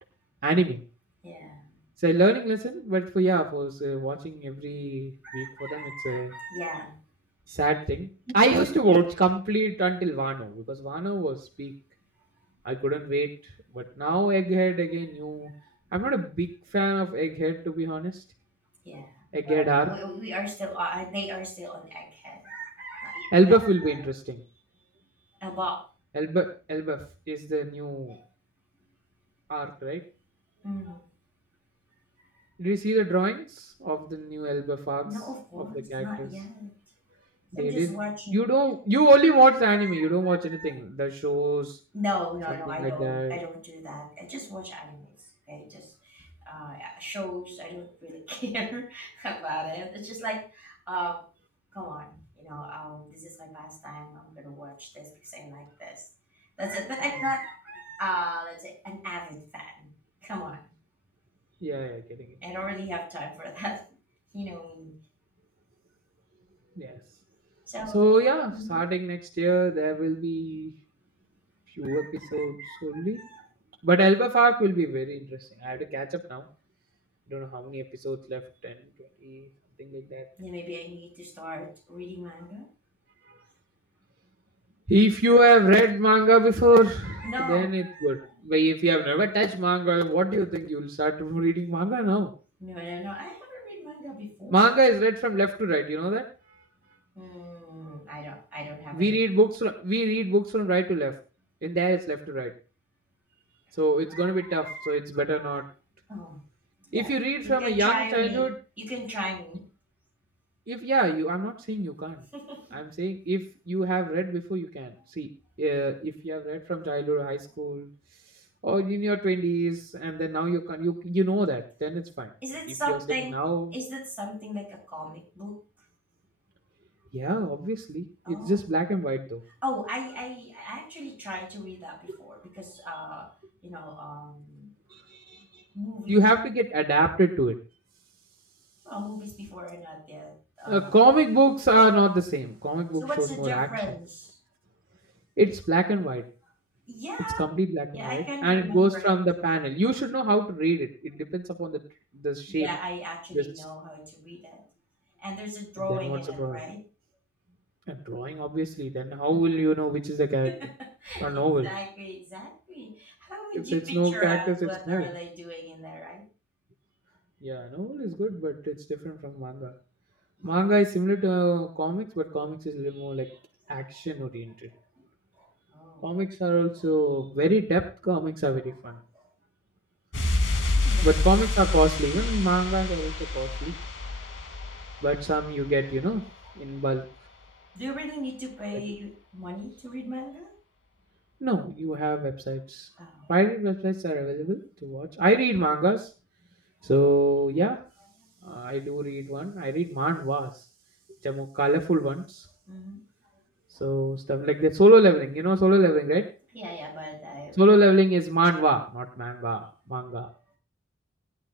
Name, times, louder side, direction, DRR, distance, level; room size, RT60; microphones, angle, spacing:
voice 1, 0.4-0.8 2.0-6.3 7.5-8.1 8.3-11.7 12.6-13.3 13.7-15.5 15.9-18.2 19.3-19.8 23.3-24.4 26.1-27.0 27.3-28.2 29.5-30.0 32.6-35.0 35.9-36.3 37.6-38.0 38.3-41.8 42.7-43.3 61.6-62.3 66.8-67.0 67.9-70.7 71.8-73.2 73.8-76.4 77.3-78.7 79.2-79.5 79.8-80.2 84.9-87.2 87.5-92.3 94.5-96.2 98.9-101.1 101.6-102.5 103.8-105.6 106.9-108.5 110.7-112.2 112.7-115.3 115.6-117.9 118.6-122.3 122.9-123.0 123.3-123.7 127.1-129.4 135.1-135.4 136.1-137.5 140.7-143.7 145.4-146.2 147.4-151.8 152.1-152.7 153.3-153.6 155.9-156.6 157.9-160.5 161.2-161.7 163.5-164.6 164.9-165.1 167.4-169.7 170.4-173.3 173.7-174.5 176.0-179.0 181.0-183.7 185.0-186.2 186.6-187.0 191.4-192.9 193.3-196.1 196.8-197.8 198.4-200.6 201.2-202.4 203.8-206.2 207.6-210.3, right 2 dB, 50° right, 3 dB, 1.3 m, -24 dB
voice 2, 1.2-1.8 5.2-7.0 15.6-15.7 18.8-23.9 25.4-25.8 28.1-28.2 30.6-31.1 35.0-36.7 37.5-38.4 39.2-39.3 39.7-40.7 41.9-45.1 45.5-51.2 51.7-56.0 56.6-59.9 60.2-60.6 62.4-63.8 64.3-64.9 67.7-68.1 68.5-68.8 71.8-73.4 80.4-82.7 86.7-88.2 92.6-94.8 97.2-99.2 104.1-105.6 106.1-106.4 106.9-107.1 107.4-108.5 108.8-109.6 112.3-112.8 122.4-123.4 123.7-125.5 128.2-128.6 129.6-133.3 133.6-134.7 135.7-136.2 138.8-140.9 143.0-144.4 146.9-147.5 147.9-149.1 149.4-149.6 152.5-154.6 155.2-156.8 159.3-159.6 160.4-166.2 170.4-170.5 173.9-174.0 174.7-174.8 175.3-175.5 175.7-176.1 176.8-176.9 178.7-179.3 180.8-181.1 186.4-186.5 187.7-190.5 193.0-193.3 196.8-196.9 202.7-203.0 203.7-203.9 206.5-207.6, equal, 10° right, -3 dB, 7.3 m, -37 dB
sound 1, 180.1-186.6 186.9-187.0, left 2 dB, 80° left, 2.2 m, -28 dB
20.0 x 11.5 x 2.2 m, 0.33 s
head